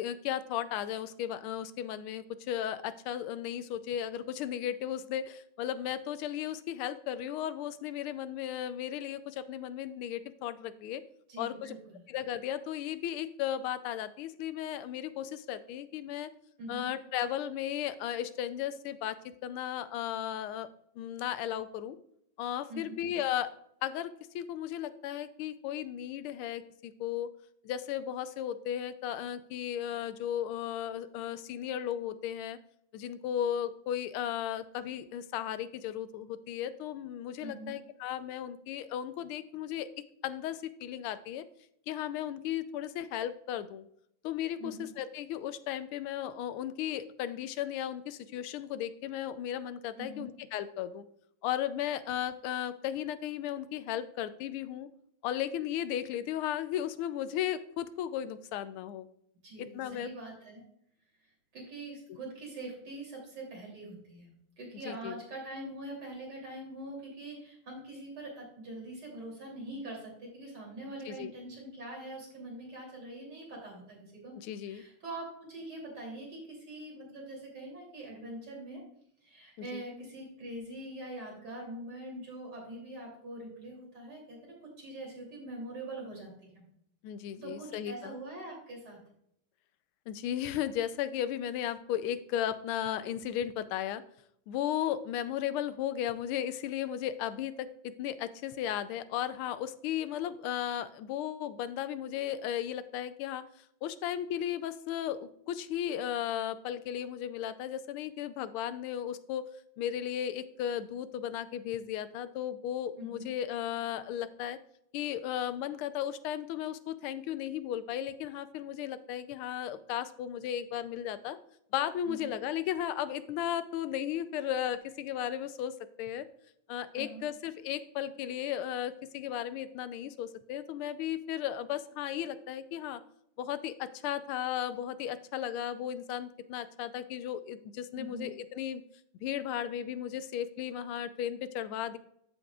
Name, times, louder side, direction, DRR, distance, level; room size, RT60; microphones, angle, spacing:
voice 1, 0.0-11.0 11.4-11.7 12.1-16.3 16.7-20.7 21.0-22.0 22.4-23.5 23.8-27.3 27.6-32.6 32.9-39.9 40.2-41.4 41.9-43.8 44.2-51.0 51.4-54.9 55.2-59.1 59.6-60.1 64.8-65.2 71.0-71.3 74.4-74.8 79.6-79.8 87.0-88.1 90.1-94.0 94.5-103.4 103.8-109.5 109.8-114.6 114.9-121.4 121.7-126.3 126.7-133.0 133.4-138.8 139.2-142.0, left 10 dB, 90° left, 12 dB, 1.5 m, -35 dB
voice 2, 11.3-12.1 16.6-16.9 22.7-23.0 37.4-37.8 44.6-44.9 50.0-50.3 59.4-60.6 61.5-64.3 64.6-78.8 79.2-86.6 87.3-89.0 113.0-113.3 122.0-122.3 126.9-127.3 137.9-138.3, right 1 dB, 50° right, -2 dB, 3.5 m, -43 dB
13.5 x 5.4 x 2.3 m, 0.73 s
omnidirectional pair, 2.3 m